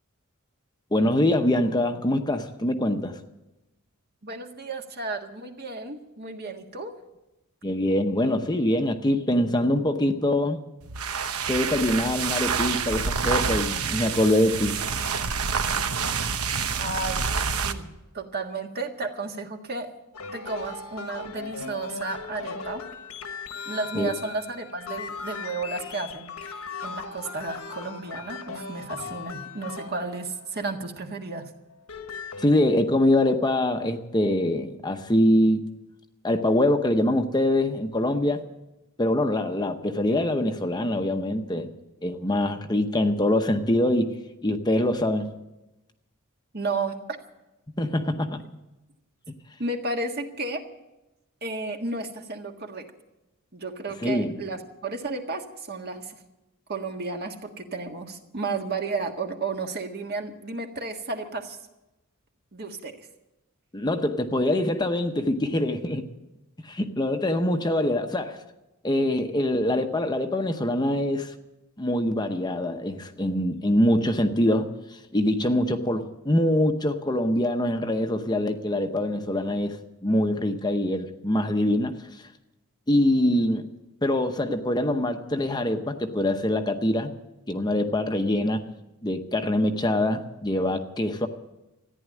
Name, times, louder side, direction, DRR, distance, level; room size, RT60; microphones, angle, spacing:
voice 1, 0.9-3.2 7.6-10.6 11.5-14.8 23.9-24.1 32.4-35.6 36.2-38.4 39.0-41.7 42.0-44.2 44.4-45.3 47.8-48.4 54.0-54.3 63.7-66.0 66.6-68.4 68.8-71.3 71.8-82.3 82.9-83.6 84.0-87.1 87.5-88.6 89.0-91.3, left 1 dB, 20° left, 6 dB, 0.8 m, -24 dB
voice 2, 4.2-7.0 16.8-17.3 17.6-19.9 20.3-22.8 23.6-31.5 46.5-47.0 49.6-50.6 51.4-52.9 53.5-56.2 56.7-61.6 62.5-63.1, right 3 dB, 45° right, 4 dB, 1.7 m, -33 dB
sound 1, 10.8-17.8, right 6 dB, 85° right, 1.0 m, -27 dB
sound 2, 20.1-30.6 31.7-32.5, left 4 dB, 80° left, 1.3 m, -38 dB
14.5 x 10.0 x 9.3 m, 0.96 s
head